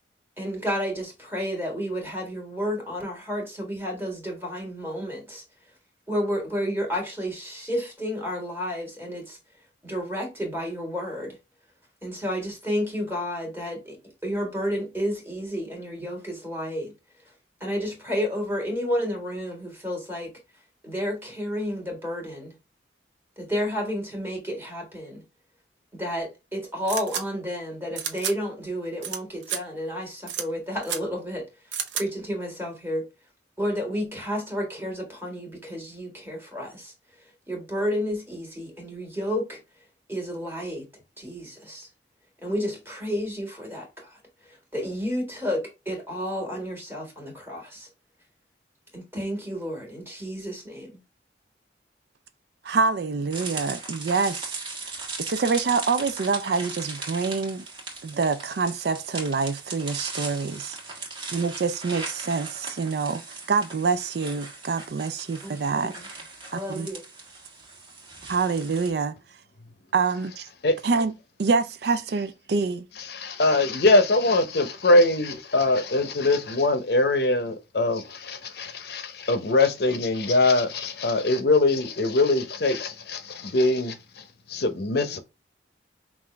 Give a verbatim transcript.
And God, I just pray that we would have your word on our hearts so we have those divine moments where we're, where you're actually shifting our lives and it's directed by your word. And so I just thank you, God, that your burden is easy and your yoke is light. And I just pray over anyone in the room who feels like they're carrying the burden, that they're having to make it happen, that it's all on them, that if they don't do it, it won't get done. And I suffer with that a little bit, preaching to myself here. Lord, that we cast our cares upon you because you care for us. Your burden is easy and your yoke is light, Jesus. And we just praise you for that, God, that you took it all on yourself on the cross. And thank you, Lord, in Jesus' name. Hallelujah. Yes. Sister Rachel, I always love how you just bring the concepts to life through your stories. And it just makes sense, you know. God bless you. God bless you for that. Um, hallelujah. Um, can, yes, Pastor D. Uh, yes, I wanted to pray uh, into this one area of of resting in God. Uh, it really, it really takes being submissive.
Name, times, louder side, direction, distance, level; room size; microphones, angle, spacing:
voice 1, 0.4-5.4 6.1-9.4 9.8-11.4 12.0-16.9 17.6-20.3 20.8-22.5 23.4-25.2 25.9-33.1 33.6-39.6 40.1-40.9 41.2-41.9 42.4-47.9 48.9-51.0 65.4-66.1 66.5-67.0, equal, 10° right, 1.8 m, -31 dB
Gun Cocking Sound, 26.9-27.2 28.0-28.3 29.0-29.2 29.4-29.6 30.3-30.4 30.8-31.0 31.7-32.0, right 8 dB, 85° right, 0.7 m, -30 dB
voice 2, 52.6-54.6 54.8-54.9 55.2-57.6 58.0-60.8 61.3-65.9 66.5-66.9 68.3-69.1 69.9-70.5 70.8-71.1 71.4-72.9, right 4 dB, 60° right, 0.4 m, -26 dB
sound 1, 53.3-68.9, right 3 dB, 30° right, 1.6 m, -38 dB
voice 3, 73.0-85.2, left 2 dB, 55° left, 0.7 m, -22 dB
5.7 x 2.5 x 3.3 m
head